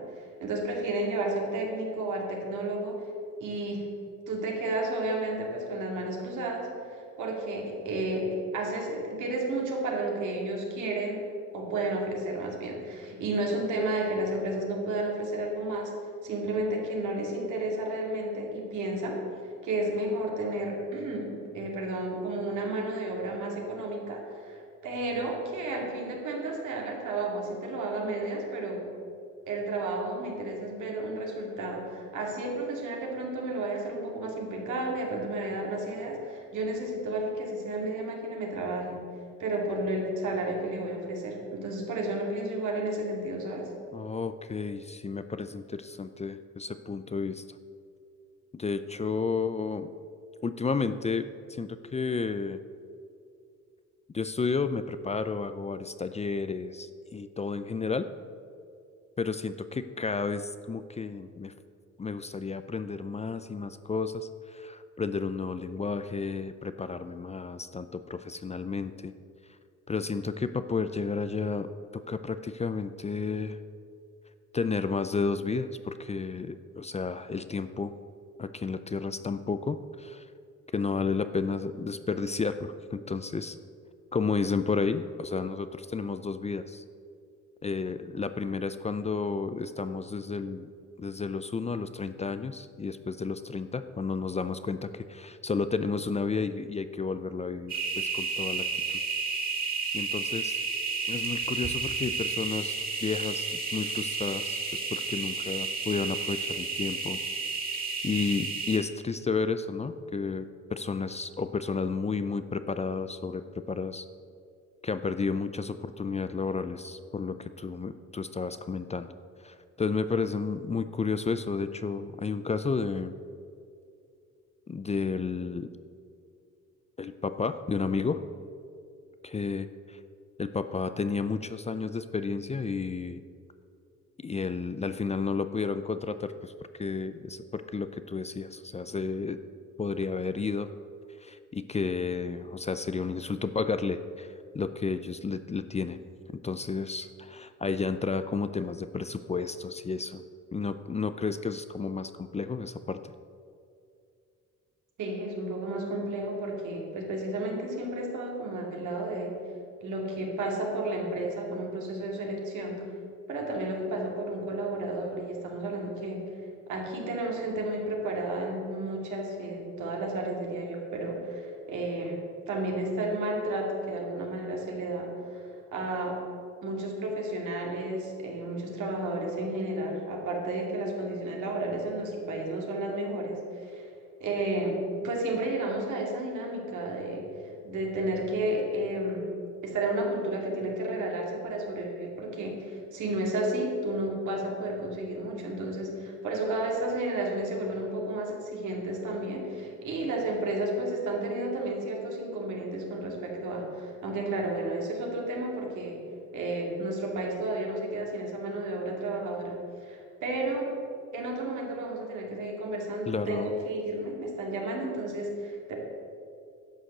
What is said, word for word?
Entonces prefieren llevarse al técnico o al tecnólogo y tú te quedas obviamente pues con las manos cruzadas porque eh, haces, tienes mucho para lo que ellos quieren o pueden ofrecer más bien. Y no es un tema de que las empresas no puedan ofrecer algo más, simplemente que no les interesa realmente y piensan que es mejor tener, eh, perdón, como una mano de obra más económica, pero que al fin de cuentas te haga el trabajo, así te lo haga a medias, pero el trabajo me interesa es ver un resultado. Así el profesional de pronto me lo vaya a hacer un poco más impecable, de pronto me vaya a dar más ideas. Yo necesito a alguien que así sea media máquina me trabaje, pero por el salario que le voy a ofrecer. Entonces por eso no pienso igual en ese sentido, ¿sabes? Ok, sí me parece interesante ese punto de vista. De hecho, últimamente siento que yo estudio, me preparo, hago varios talleres y todo en general, pero siento que cada vez como que me, me gustaría aprender más y más cosas, aprender un nuevo lenguaje, prepararme más, tanto profesionalmente, pero siento que para poder llegar allá toca prácticamente tener más de dos vidas, porque, o sea, el tiempo aquí en la Tierra es tan poco que no vale la pena desperdiciarlo. Entonces, como dicen por ahí, o sea, nosotros tenemos dos vidas. Eh, la primera es cuando estamos desde el- desde los uno a los treinta años y después de los treinta cuando nos damos cuenta que solo tenemos una vida y, y hay que volverla a vivir pues con toda la actitud. Y entonces es muy curioso porque hay personas viejas muy frustradas pues porque nunca pudieron aprovechar el tiempo. Y, y es triste ver eso, ¿no? Que personas o personas muy, muy preparadas, sobrepreparadas, que han perdido muchas oportunidades laborales por lo que tú, me- tú estabas comentando. Entonces me parece muy curioso eso. De hecho, hay un caso de, del el papá de un amigo que el papá tenía muchos años de experiencia y, y él al final no lo pudieron contratar pues porque, es porque lo que tú decías, o sea, se podría haber ido y que, o sea, sería un insulto pagarle lo que ellos le, le tienen. Entonces, ahí ya entra como temas de presupuestos y eso. ¿Y no, no crees que eso es como más complejo, esa parte? Sí, es un poco más complejo porque pues precisamente siempre he estado como del lado de lo que pasa por la empresa con un proceso de selección, pero también lo que pasa por un colaborador y estamos hablando que aquí tenemos gente muy preparada en muchas, en todas las áreas diría yo, pero eh, también está el maltrato que de alguna manera se le da a muchos profesionales, eh, muchos trabajadores en general, aparte de que las condiciones laborales en nuestro país no son las mejores. eh, pues siempre llegamos a esa dinámica de, de tener que em, estar en una cultura que tiene que regalarse para sobrevivir, porque si no es así, tú no vas a poder conseguir mucho. Entonces, por eso cada vez estas generaciones se vuelven un poco más exigentes también y las empresas pues están teniendo también ciertos inconvenientes con respecto a, aunque claro, bueno, ese es otro tema porque eh, nuestro país todavía no se queda sin esa mano de obra trabajadora, pero en otro momento lo vamos a tener que seguir conversando. Tengo que Claro. irme, me están llamando, entonces, ¿te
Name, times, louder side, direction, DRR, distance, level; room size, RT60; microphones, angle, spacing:
voice 1, 0.0-3.0 3.4-3.8 4.3-11.2 11.5-15.9 16.2-19.2 19.6-28.8 29.5-39.0 39.4-43.7 155.0-159.3 159.8-162.8 163.3-166.2 166.7-172.2 172.5-176.2 176.6-183.9 184.2-187.2 187.6-189.3 189.6-206.0 206.3-210.7 211.1-215.8, right 2 dB, 80° right, 0 dB, 2.5 m, -32 dB
voice 2, 43.9-47.4 48.5-49.9 50.4-52.6 54.1-58.1 59.2-61.5 62.0-69.1 69.9-73.6 74.5-77.9 78.4-80.3 80.7-83.6 84.1-86.8 87.6-90.7 91.0-99.0 99.9-100.6 101.1-102.8 103.0-107.2 108.0-114.1 114.8-119.1 119.4-123.1 124.7-125.7 127.0-128.2 129.2-130.0 130.4-133.2 134.2-136.5 136.8-139.4 139.8-140.7 141.2-146.0 146.4-150.2 150.5-153.0 213.1-213.5, left 4 dB, 20° left, 11 dB, 0.4 m, -32 dB
sound 1, 97.7-108.8, right 4 dB, 30° right, 2.6 m, -32 dB
11.5 x 6.3 x 6.7 m, 2.4 s
cardioid pair, 90°, 30 cm